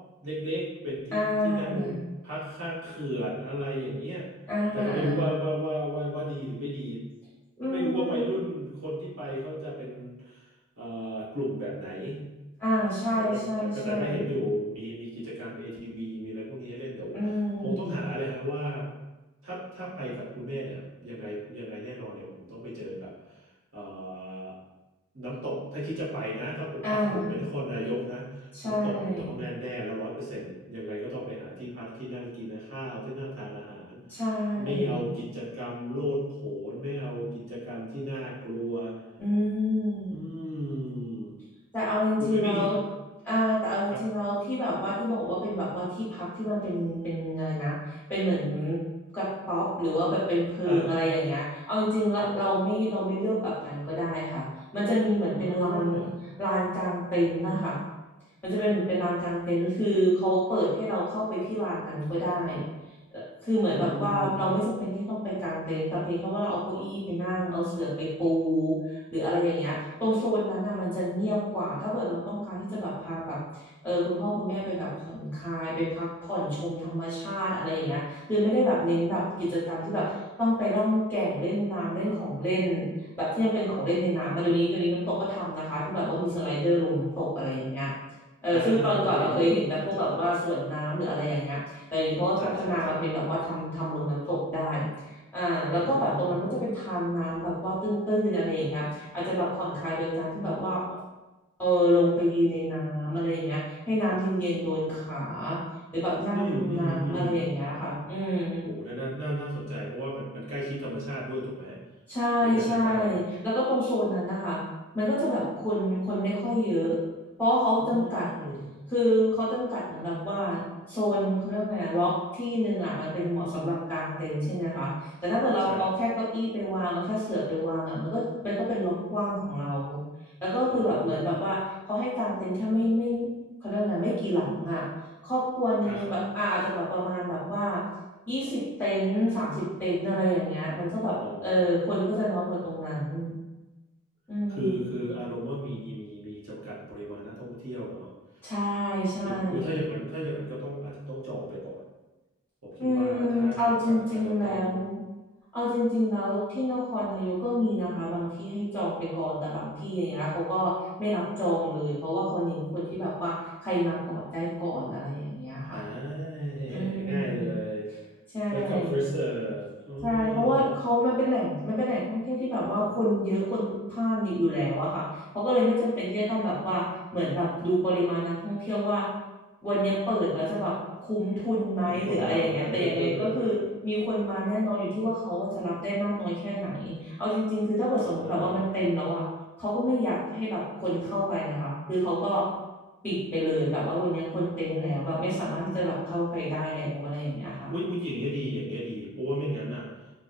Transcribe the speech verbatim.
เล็กๆเป็นที่อ่ที่นั่งาพักข้างเขื่อนอะไรอย่างเงี้ยอ่แต่ก็ไม่รู้ว่าาว่าว่าว่าว่าดีหรือไม่ดีอืไม่รู้ว่าวัยรุ่นมคนที่ไปเขาจะเป็นเอ่อกลุ่มแบบไหนอ่าใช่แต่ก็ใช่แต่ก็ใช่แต่ก็เห็นอยู่มีมีกิจกรรม เอ ที วี มีอะไรพวกนี้ให้เล่นแต่อืคงต้องหามเลยฮะว่าถ้าถ้าไปกับคุณแม่เนี่ยยังไงยังไงแน่นอนเนี่ยผมต้องไปเจอกับเอ่อน้ำตกถ้าคิดจะไปนะถ้าผมอ่ปักหมุดไปนคารนายกนะ ใชน้ำตกนี่ต้อง่แน่แน่แล้วร้อยเปอร์เซ็นต์ยังไงก็ต้องไปหาที่พักที่นั่งกินข้าวที่นั่งทานอาหารใชไม่่เอากิจกรรมโลดโผนไม่เอากิจกรรมที่น่ากลัวอือืม มแต่เอาจริงๆแล้วคุณไม่มีที่อ่าแต่เอาจครับริงๆแล้วที่แบบว่าที่บอกว่าเป็นแบบว่าที่พักที่มันเป็นเป็นอะไรนะเป็นเหมือนกระต๊อบหรือว่าแบบเป็นเพิอ่งอะไรอย่างาเงี้ยเอาจริงๆแล้วครับผมเราไม่เราไม่เลือกแบบนั้นก็ได้ค่ะมันจะมีเหมือนอ๋เป็นลานอลานกลางเต็นท์นะคะมันจะเป็นเหมือนเป็นลานกลางเต็นท์คือเขาเปิดให้เราเข้าไปที่ลานนั้นก็ได้เอ่อคือเหมือนอืแบบว่าเราไม่มจำเป็นที่ต้องไปกางเต็นท์แต่เพียงแค่ว่าเราเอาเก้าอี้ไปนั่งเอาเสื่อไปปูหรืออะไรอย่างเงี้ย ตรงโซนนั้นน่ะมันจะเงียบกว่าถ้าเกิดเราต้องการที่จะแบบพาแบบเออคุณพ่อคุณแม่ไปแบบผ่อนคลายไปพักผ่อนชมธรรมชาติอะไรอย่างเงี้ยคือไม่ได้แบบเน้นแบบกิจกรรมที่แบบต้องไปล่องแก่งเล่นน้ำเล่นของเล่นแบบที่มันเป็นของเล่นในน้ำมาเดี๋ยวนี้เดี๋ยวนี้น้ำตกก็ทำนะคะที่แบบว่ามีสไลเดอร์ลงน้ำตกอะไรอย่างเงี้ยเอออ่าซึ่งตอนก่อนเราเคยเห็นแต่พวกแบบว่าสวนน้ำหรืออะไรอย่างเงี้ยแต่อย่างนี้เขาก็พัใช่ฒนามาใช่ใช่เป็นแบบว่าทำทำลงน้ำตกได้อ่าแล้วก็แบบตรงนั้นก็จะเป็นทานน้ำแบบว่าตื้นๆอะไรอย่างเงี้ย อาจจะแบบผ่อนคลายโดยการที่แบบว่าเออลงไปยืนในน้ำอะไรอย่างเงี้ยให้น้ำเย็นๆโดนขาหรือแบบนั่งริมอืมอืมอืน้ำมอะไรอย่างเงี้ยค่ะอืมโหน่าน่าน่าน่าสนใจเพราะว่ามันมันใกล้ชิดธรรมชาติด้วยถูกไหมใช่ดูน่าจะใช่ง่ายแล้วก็ตรงโซนนั้นนะคะมันก็จะแบบคนคนไม่ค่อยเยอะเพราะว่าเขาอืจำกัดมคือเขาจำกัดเหมือนแบบว่าโซนเขาเรียกว่าไงอะล็อกที่หนึ่งอ่ะมันเป็นเหมาะสำหรับกางเต็นท์ใช่ไหมคะแต่ถ้าเกิดเราใช่เอาแค่เก้าอี้ไปวางเอาแค่เสื่อไปวางอ่ะมันก็มันก็เป็นล็อกกว้างของเรา แล้วก็คือแบบเหมือนแบบว่าเขาให้กางเต็นท์แค่ไม่ไม่เขาเรียกว่าไงไม่กี่หลังอ่ะครอบครัวหนึ่งแบบอ่าครับอาจจะแบบประมาณแบบว่ายี่สิบเต็นท์สามสิบเต็นท์อะไรอย่างเงี้ยมันก็แบบอ๋อ เออคนก็จะน้อยกว่าตรงนั้นอืคือคือมอารมณ์ว่ามีมีมีจำกัดปริมาณนักท่องเที่ยวเนาะใช่ใช่อุ้ยถ้าอย่างนั้นถ้าอย่างนั้นก็ต้องอาจจะต้องจองไปก่อนผมอืคิดว่ามถ้าเอาจถ้าถ้าริงๆแล้จะต้องวเอาจริงๆแล้วที่นครนายกก็มีนะคะบางที่ให้จองไปก่อนแต่บางที่อย่างเงี้ยเขาก็ไม่รับจองเลยเพราะว่าเขาเน้นคนที่แบบว่าใครมาก่อนได้ก่อนอะไรอย่างเงี้ยค่ะ อ่าอืง่ายเลมย ใช่ first come first serve อืใช่เพราะมว่าเขามันเป็นแหล่งมันเป็นแหล่งท่องเที่ยวที่แบบว่าคนเยอะคนพลุกพล่านอยู่อยู่แล้วอะค่ะเขาก็เลยไม่จำเป็นที่จะต้องแบบว่าเหมือนแบบดูปริมาณนักท่องเที่ยวว่าวันนี้เปิดแล้วจะแบบคุ้มทุนไหมหรืออะไรมีคนมาไหมอย่างเงี้ยแต่ยังไงก็คือมีคนมาแน่นอนอยู่ที่ว่าเขาจะรับได้มากน้อยแค่ไหนเอาจริงๆคือถ้าเกิดอ่สมมติแบบว่ามันาเต็มแล้วอะเขาก็ไม่อยากให้แบบคนเข้าไปนะคะคือเขาก็ปิดไปเลยแบบว่าวันนี้คนเต็มแล้วแบบไม่สามารถที่จะแบบเข้าไปได้แล้วอะไรอย่างเงี้ยค่ะ อุ้ยอุ้ยอย่างเงี้ยดีอย่างเงี้ยดีเพราะว่าไม่งั้นอ่ะ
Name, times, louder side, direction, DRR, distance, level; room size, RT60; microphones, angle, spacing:
voice 1, 0.2-2.0 2.2-4.3 4.7-7.0 7.6-10.4 10.8-12.3 13.2-17.2 17.6-18.9 19.4-23.1 23.7-24.5 25.1-34.0 34.6-38.9 40.1-41.3 42.2-42.7 43.9-44.0 50.6-50.9 52.2-52.3 55.4-56.1 63.7-64.4 78.7-78.8 79.0-79.3 88.5-89.5 89.9-90.2 92.4-93.0 95.7-96.4 106.3-107.5 108.6-111.8 112.4-113.1 117.8-118.7 125.7-125.9 130.7-131.6 135.9-136.2 141.2-141.6 144.5-148.1 149.2-151.8 152.6-154.8 165.7-167.9 168.5-170.7 181.9-183.7 188.0-188.7 194.7-195.2 197.7-199.9, equal, 90° right, -7 dB, 1.0 m, -34 dB
voice 2, 1.1-2.0 4.5-5.2 7.6-8.4 12.6-14.2 17.1-18.0 26.8-27.3 28.5-29.3 34.1-35.1 39.2-40.2 41.7-42.8 43.2-48.8 49.1-54.4 54.7-56.1 56.4-57.8 58.4-62.7 63.1-73.4 73.8-80.0 80.4-82.9 83.2-87.9 88.4-94.9 95.3-101.0 101.6-105.6 105.9-108.6 112.1-114.6 114.9-117.0 117.4-118.3 118.9-120.6 120.9-130.0 130.4-131.6 131.9-133.3 133.6-134.8 135.2-137.8 138.3-141.1 141.4-143.3 144.3-145.1 148.4-149.8 152.8-155.0 155.5-165.8 166.7-167.5 168.3-169.0 170.0-176.8 177.1-179.1 179.6-180.7 181.0-183.5 183.8-189.2 189.6-192.4 193.0-197.7, equal, 10° left, -9 dB, 0.9 m, -28 dB
2.8 x 2.0 x 2.4 m, 1.1 s
head